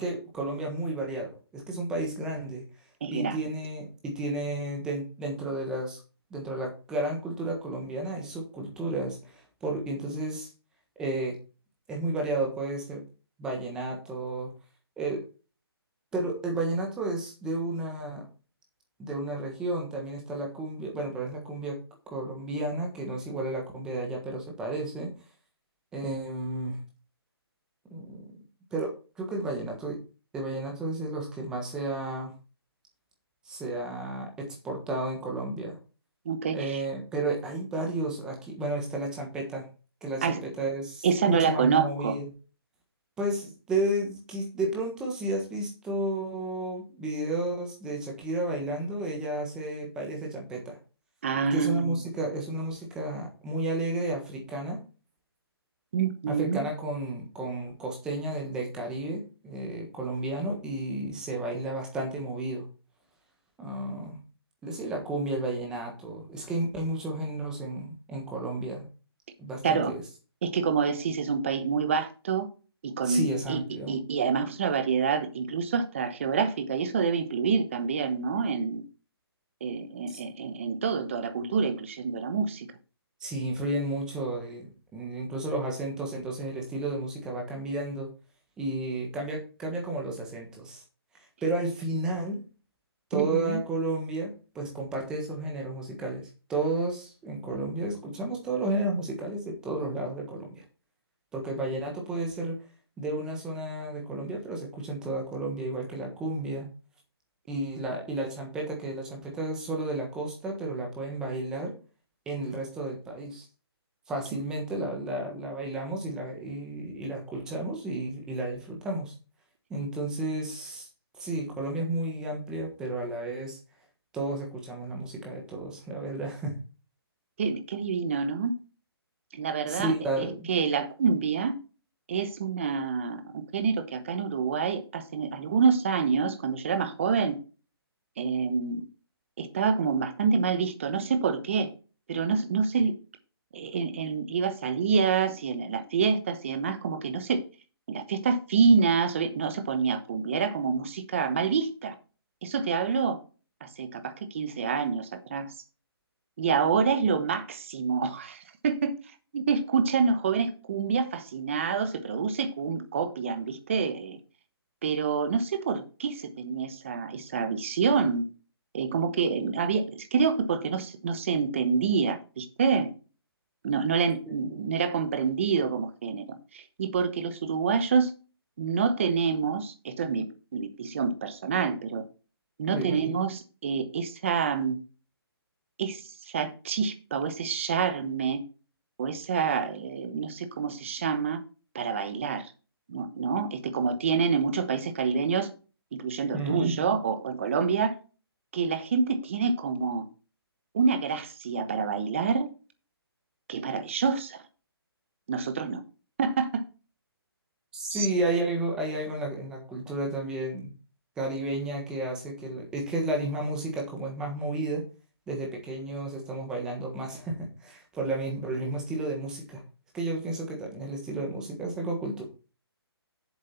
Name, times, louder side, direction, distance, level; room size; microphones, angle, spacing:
voice 1, 0.0-2.6 3.1-6.0 6.3-9.3 9.6-10.5 11.0-11.3 11.9-13.0 13.4-14.5 15.0-15.2 16.1-18.3 19.0-21.8 22.1-25.1 25.9-26.8 27.9-28.3 28.7-30.0 30.3-32.3 33.4-35.8 36.5-39.6 40.0-42.3 43.2-50.8 51.5-54.8 56.3-62.6 63.6-64.2 64.6-68.9 69.4-70.0 73.0-74.0 80.1-80.2 83.2-88.1 88.6-90.8 91.4-92.4 93.1-100.6 101.3-102.6 103.0-106.7 107.5-111.7 112.2-113.4 114.1-119.1 119.7-120.9 121.2-123.6 124.1-126.6 129.7-130.5 182.7-182.9 196.3-196.6 207.7-210.7 211.2-214.8 215.3-219.6 219.9-222.2, right 2 dB, 5° right, 1.3 m, -32 dB
voice 2, 3.0-3.4 36.2-36.8 40.2-40.4 41.0-42.2 51.2-52.0 55.9-56.7 69.6-69.9 70.4-72.5 72.8-73.6 73.9-78.9 79.6-82.7 93.1-93.6 127.4-128.6 129.3-131.5 132.1-137.4 138.2-138.9 139.4-141.7 142.1-143.0 143.5-147.4 147.9-151.9 152.4-153.2 153.6-155.5 156.4-158.9 159.3-164.2 164.8-168.3 168.7-172.9 173.6-178.1 178.6-180.3 180.5-182.0 182.6-184.8 185.8-186.0 186.3-188.4 189.0-191.4 191.7-192.5 192.9-195.5 195.9-197.9 198.5-200.1 200.7-202.5 203.5-204.4 205.3-205.8 206.2-206.6 207.9-208.1, right 5 dB, 30° right, 1.0 m, -27 dB
7.5 x 7.3 x 4.4 m
hypercardioid pair, 175°, 14 cm